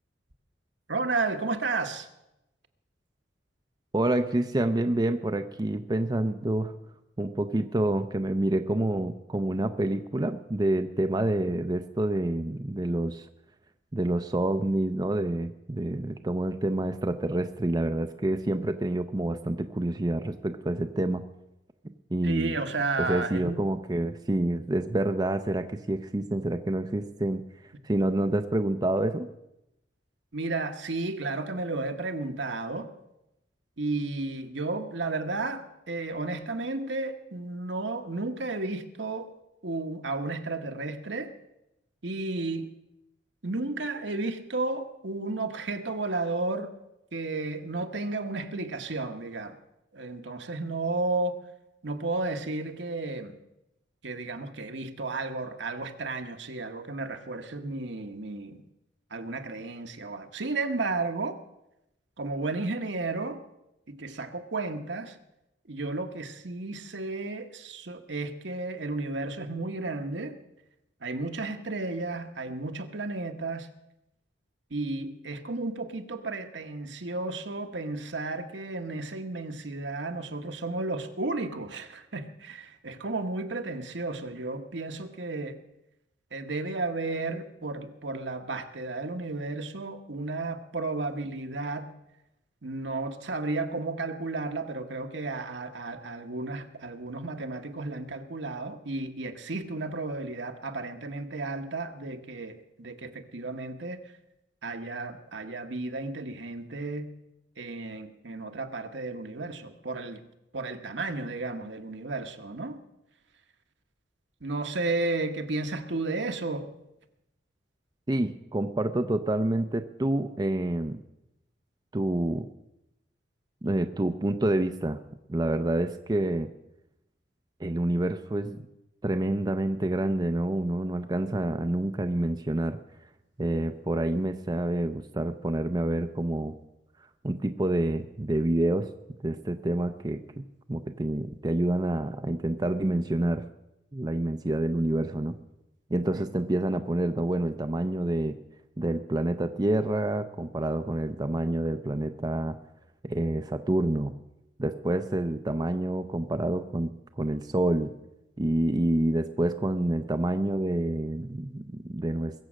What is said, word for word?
Ronald, ¿cómo estás? Hola Cristian, bien, bien, por aquí pensando un poquito que me miré como, como una película del tema de, de esto de, de los, de los ovnis, ¿no? De, de, de todo el tema extraterrestre y la verdad es que siempre he tenido como bastante curiosidad respecto a ese tema Sí, o y pues he sea, es decidido un- como que si es verdad, ¿será que sí existen? ¿Será que no existen? Si no, ¿no te has preguntado eso? mira, sí, claro que me lo he preguntado y yo, la verdad, eh, honestamente, no, nunca he visto un- a un extraterrestre y nunca he visto un objeto volador que no tenga una explicación, digamos. Entonces no, no puedo decir que, que digamos que he visto algo, algo extraño, sí, algo que me refuerce mi, mi- alguna creencia o algo. Sin embargo, como buen ingeniero y que saco cuentas, yo lo que sí sé so- es que el universo es muy grande, hay muchas estrellas, hay muchos planetas y es como un poquito pretencioso pensar que en esa inmensidad nosotros somos los únicos. Es como muy pretencioso. Yo pienso que eh, debe haber, por, por la vastedad del universo, una probabilidad. No sabría cómo calcularla, pero creo que a, a- a- algunas, algunos matemáticos la han calculado y, y existe una probabilidad aparentemente alta de que, de que efectivamente haya, haya vida inteligente en, en otra parte del universo, por el, por el tamaño, digamos, del universo, ¿no? No sé qué piensas tú de eso. Sí, comparto totalmente tu, em, tu, eh, tu punto de vista. La verdad es que el universo es tremendamente grande, ¿no? Uno no alcanza a nunca dimensionar. Eh, por ahí me sabe gustar ponerme a ver como un tipo de, de videos de este tema que, que como que te, te ayudan a, a intentar dimensionar la inmensidad del universo, ¿no? Y entonces te empiezan a poner, no, bueno, el tamaño de, del planeta Tierra comparado con el tamaño del planeta eh, Saturno. Después el tamaño comparado con, con el Sol y, y después con el tamaño de, de nuestro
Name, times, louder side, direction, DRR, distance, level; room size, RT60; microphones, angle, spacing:
voice 1, 0.9-2.1 22.2-23.6 30.3-32.9 33.8-39.3 39.6-41.3 42.0-42.7 43.4-46.7 47.1-49.5 49.9-51.4 51.8-53.3 54.0-58.6 59.1-61.4 62.2-63.4 63.9-65.2 65.7-70.4 71.0-73.7 74.7-85.6 86.3-91.9 92.6-104.0 104.6-107.1 107.6-110.2 110.5-112.8 114.4-116.7 146.1-146.3, right 3 dB, 70° right, 6 dB, 1.2 m, -33 dB
voice 2, 3.9-6.7 7.2-13.3 13.9-21.3 22.1-22.6 23.0-27.5 27.8-29.3 118.1-121.0 121.9-122.5 123.6-125.0 125.3-126.5 127.6-128.6 129.0-132.8 133.4-136.6 137.2-138.9 139.2-140.2 140.7-143.4 143.9-145.4 145.9-148.4 148.8-152.6 153.0-154.1 154.6-157.9 158.4-162.3, right 1 dB, 20° right, 7 dB, 0.5 m, -28 dB
21.5 x 7.6 x 6.3 m, 0.88 s
head